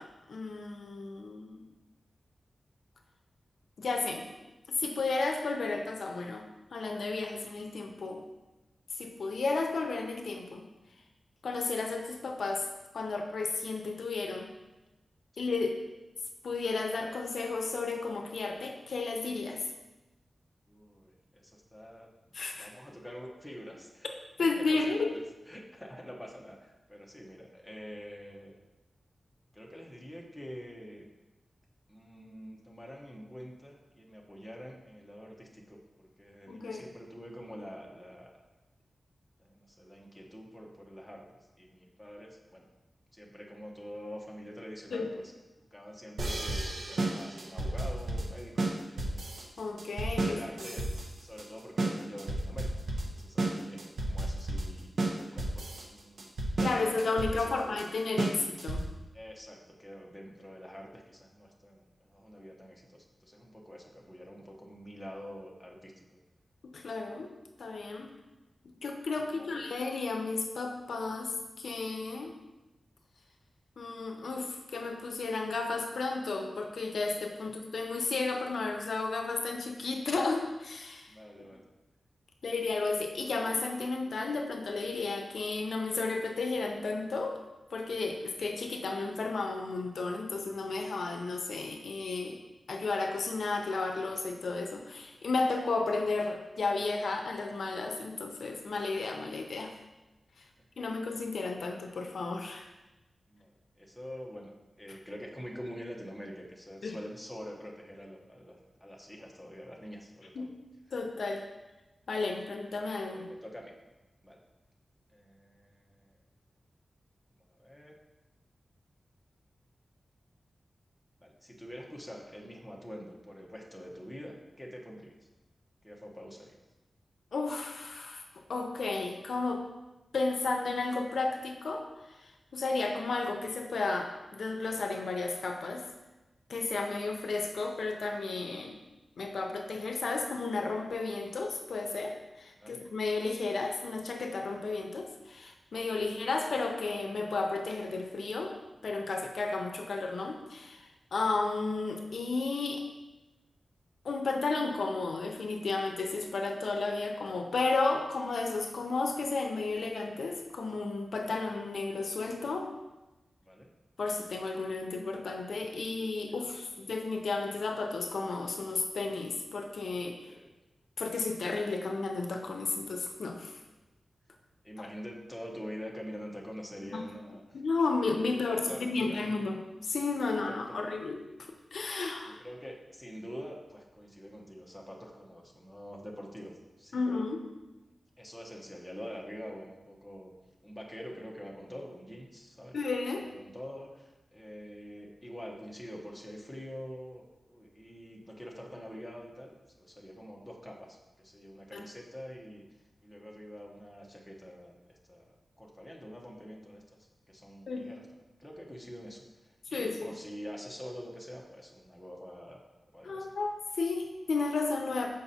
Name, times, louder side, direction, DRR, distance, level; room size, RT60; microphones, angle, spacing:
voice 1, 0.0-1.6 3.8-4.3 4.7-6.4 6.7-8.3 9.0-10.6 11.4-12.7 12.9-14.5 15.4-15.8 16.4-19.6 22.3-22.7 24.4-25.1 36.5-36.8 44.9-45.1 49.6-50.8 56.6-58.8 66.7-67.3 67.6-68.1 68.6-72.3 73.8-81.5 82.4-87.4 87.7-92.4 92.7-99.7 100.8-102.7 106.8-107.0 110.3-110.5 110.9-111.4 112.1-113.3 127.3-128.2 128.5-129.6 130.1-131.9 132.2-135.9 136.5-138.8 139.2-148.5 148.8-152.8 154.0-162.7 164.0-170.2 171.0-173.6 176.9-177.0 177.5-182.4 186.9-187.4 192.7-193.3 201.7-201.8 207.7-207.9 209.7-210.1 213.0-215.1, left 3 dB, 75° left, 3 dB, 0.6 m, -33 dB
voice 2, 20.7-22.1 22.6-24.1 24.6-25.2 25.5-28.5 29.5-31.1 31.9-38.3 39.4-41.2 41.6-42.7 43.1-45.2 45.7-49.2 49.9-50.8 51.2-52.7 53.2-55.5 55.8-56.3 56.6-57.7 59.1-66.2 69.3-69.6 81.1-81.6 103.3-104.5 104.8-110.5 113.1-113.7 114.2-114.4 115.1-116.1 117.5-118.0 121.2-125.2 125.8-126.5 142.6-142.8 163.4-163.7 170.2-170.5 174.6-177.6 178.7-179.2 180.5-180.9 182.2-187.2 188.2-190.3 190.6-192.8 193.2-202.6 203.0-205.3 205.6-206.8 207.3-208.0 208.4-212.6 212.9-213.3, equal, 5° left, -1 dB, 0.8 m, -46 dB
sound 1, 46.2-59.1, right 2 dB, 70° right, 0.7 m, -33 dB
6.9 x 5.1 x 2.8 m, 1.1 s
wide cardioid pair, 155°, 0 cm